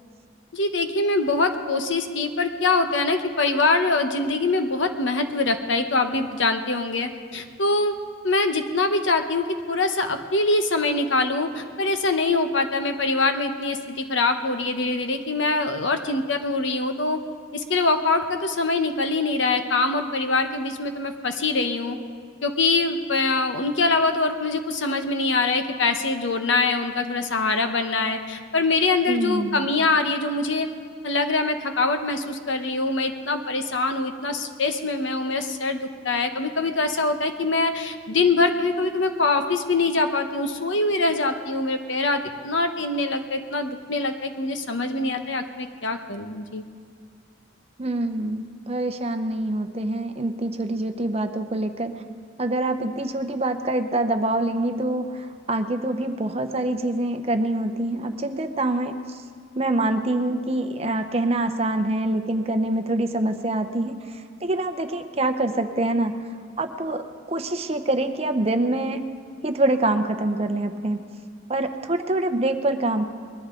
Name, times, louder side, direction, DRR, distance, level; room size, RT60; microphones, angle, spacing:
voice 1, 0.5-7.9 8.2-17.2 17.5-22.0 22.4-30.7 31.0-46.6, left 3 dB, 70° left, 7 dB, 1.0 m, -24 dB
voice 2, 29.1-29.7 47.8-51.9 52.4-59.2 59.5-66.1 66.6-69.0 69.4-71.0 71.5-73.0, right 2 dB, 30° right, 7 dB, 0.8 m, -25 dB
21.0 x 13.0 x 3.8 m, 2.1 s
head